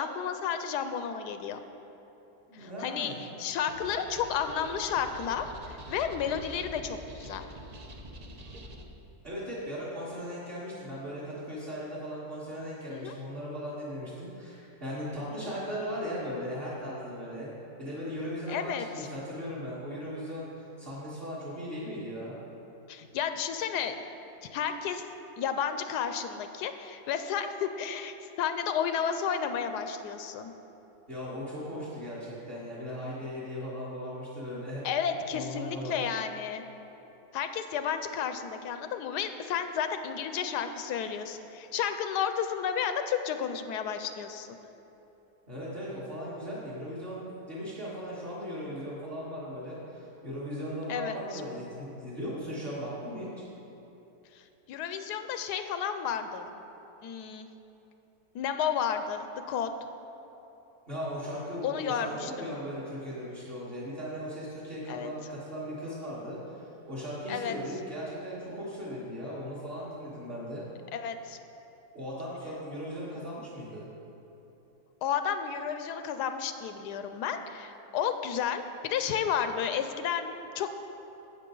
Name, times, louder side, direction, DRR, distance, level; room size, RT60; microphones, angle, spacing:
voice 1, 0.0-1.6 2.5-7.4 12.9-13.2 15.3-15.5 18.5-19.1 22.9-24.0 24.5-25.0 25.4-30.5 34.8-36.6 37.3-44.5 50.9-51.4 54.3-56.5 57.0-57.5 58.3-59.7 61.6-62.6 64.9-65.1 67.3-67.5 70.9-71.4 75.0-80.7, left 7 dB, 80° left, 8 dB, 1.2 m, -32 dB
voice 2, 2.5-3.2 9.2-17.5 17.8-22.4 31.1-34.8 35.3-36.0 45.5-53.4 60.9-70.6 71.9-73.9, equal, 35° right, -10 dB, 2.0 m, -38 dB
sound 1, 3.7-8.9, right 1 dB, 60° right, 0.4 m, -45 dB
12.0 x 8.2 x 3.8 m, 3.0 s
omnidirectional pair, 1.7 m